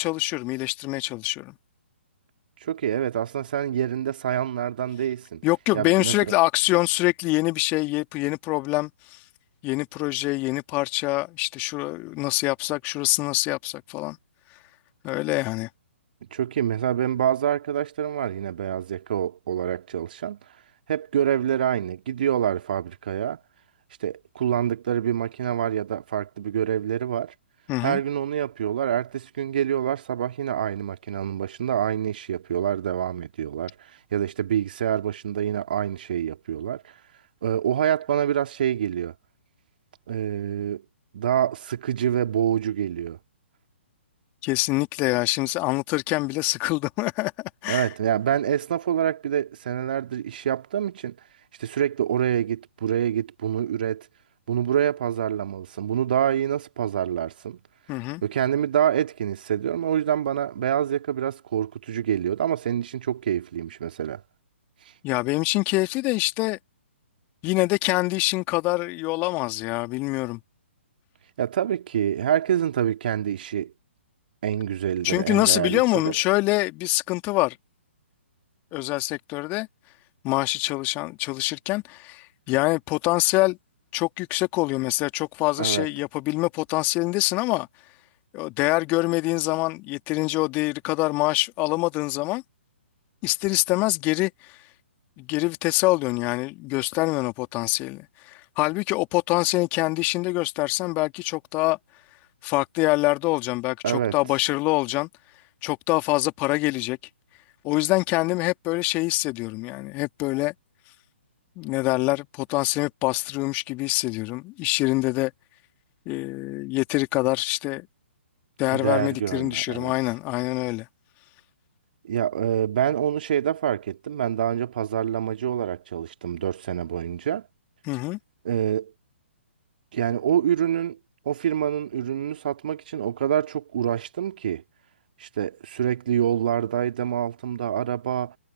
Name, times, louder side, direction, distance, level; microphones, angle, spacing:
voice 1, 0.0-1.5 5.4-9.2 9.6-14.2 15.0-15.7 27.7-28.0 44.4-47.3 47.6-47.9 57.9-58.2 65.0-66.6 67.4-70.4 75.0-77.6 78.7-79.7 80.2-83.6 83.9-87.7 88.3-92.4 93.2-94.6 95.2-101.8 102.4-105.1 105.6-107.0 107.6-110.5 111.6-115.3 116.1-117.9 118.6-120.9 127.8-128.2, left 22 dB, 25° left, 2.9 m, -25 dB
voice 2, 2.6-5.4 5.7-6.1 16.3-20.4 20.9-23.4 24.0-27.3 27.8-33.7 34.1-36.8 37.4-39.1 40.1-40.8 41.1-43.2 47.7-51.2 51.6-54.1 54.5-57.6 58.2-64.2 71.4-73.7 74.4-76.1 85.6-85.9 103.8-104.2 118.7-119.9 122.0-127.5 128.4-128.9 129.9-131.0 131.2-134.6 135.2-138.4, right 10 dB, 50° right, 2.8 m, -26 dB
figure-of-eight pair, 125°, 7 cm